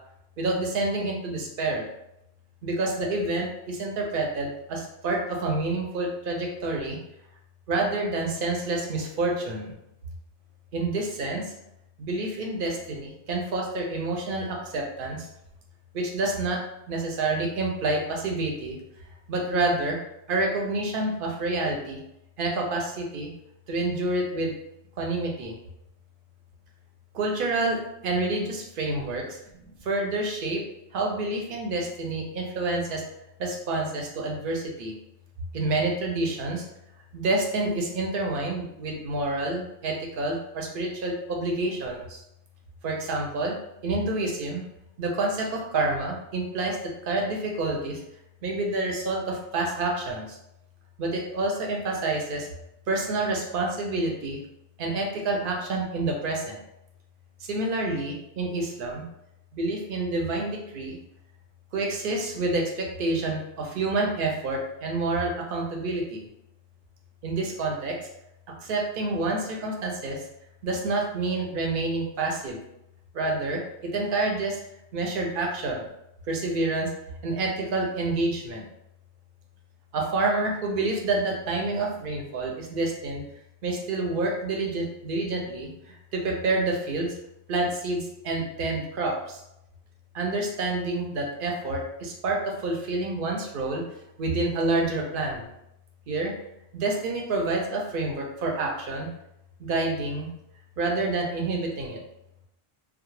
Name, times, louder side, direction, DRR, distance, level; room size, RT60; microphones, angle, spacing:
voice 1, 0.4-1.8 2.6-7.0 7.7-9.7 10.7-11.4 12.0-15.2 15.9-16.6 16.9-18.8 19.3-20.0 20.3-22.0 22.4-23.3 23.7-24.5 25.0-25.5 27.1-29.2 29.9-30.6 30.9-33.0 33.4-34.9 35.5-36.6 37.1-42.0 42.8-43.5 43.8-44.6 45.0-46.8 47.1-48.0 48.4-50.2 51.0-52.5 52.9-54.4 54.8-56.6 57.5-59.1 59.5-60.9 61.7-66.2 67.2-67.9 68.7-70.2 70.6-72.6 73.1-73.6 73.9-74.6 74.9-75.8 76.3-76.9 77.2-78.6 79.9-83.2 83.6-85.7 86.1-87.1 87.5-89.1 90.1-92.4 92.6-93.8 94.2-95.4 96.1-96.3 96.7-99.1 99.6-100.3 100.8-102.0, right 2 dB, 60° right, 0 dB, 0.7 m, -28 dB
2.2 x 2.0 x 3.0 m, 0.83 s
omnidirectional pair, 1.1 m